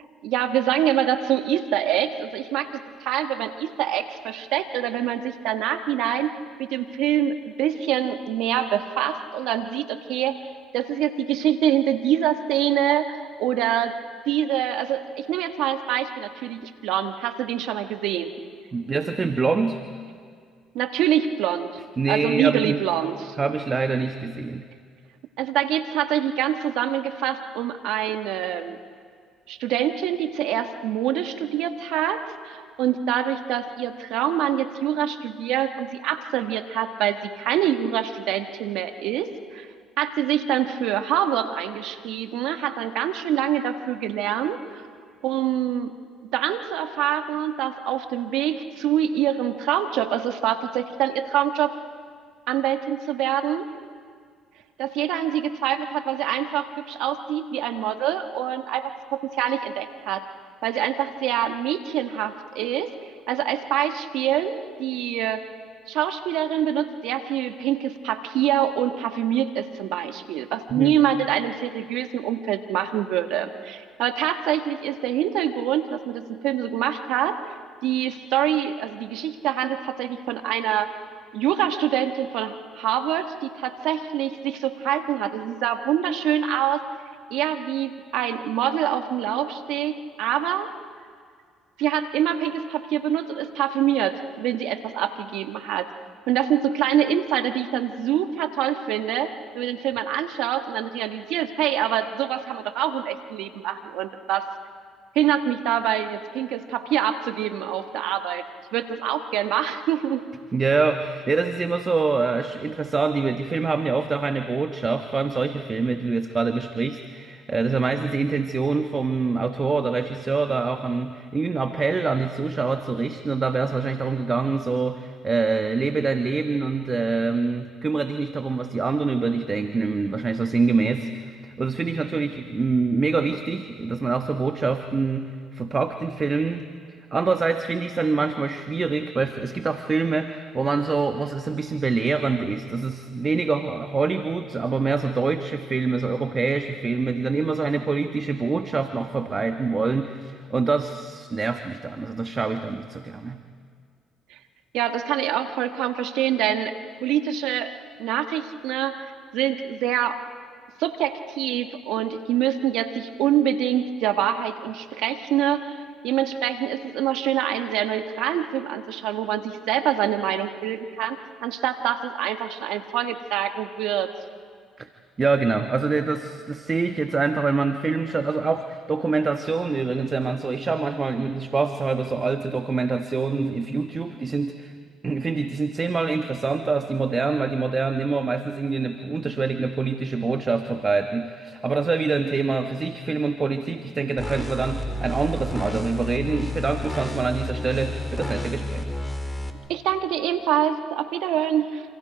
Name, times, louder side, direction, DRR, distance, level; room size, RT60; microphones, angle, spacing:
voice 1, 0.0-2.7 3.0-6.3 6.6-10.4 10.7-13.9 14.3-18.3 20.7-21.7 22.1-23.4 25.4-28.8 29.5-39.7 40.0-44.8 45.2-45.9 46.3-51.7 52.5-53.7 54.8-60.2 60.6-62.9 63.3-65.4 65.9-77.5 77.8-80.9 81.3-86.8 87.3-90.7 91.8-95.9 96.3-104.5 105.1-108.4 108.7-110.2 154.3-154.4 154.7-156.7 157.0-157.7 158.0-160.2 160.8-165.8 166.0-174.1 199.7-201.8, right 11 dB, 75° right, 8 dB, 1.3 m, -25 dB
voice 2, 18.7-19.8 22.0-22.8 23.4-24.7 70.7-71.0 110.5-136.6 137.1-153.4 174.8-174.9 175.2-184.7 185.0-198.9, right 4 dB, 35° right, 7 dB, 1.2 m, -25 dB
sound 1, 194.2-199.5, left 2 dB, 15° left, 2.8 m, -31 dB
28.0 x 26.5 x 5.1 m, 2.1 s
supercardioid pair, 70°, 0 cm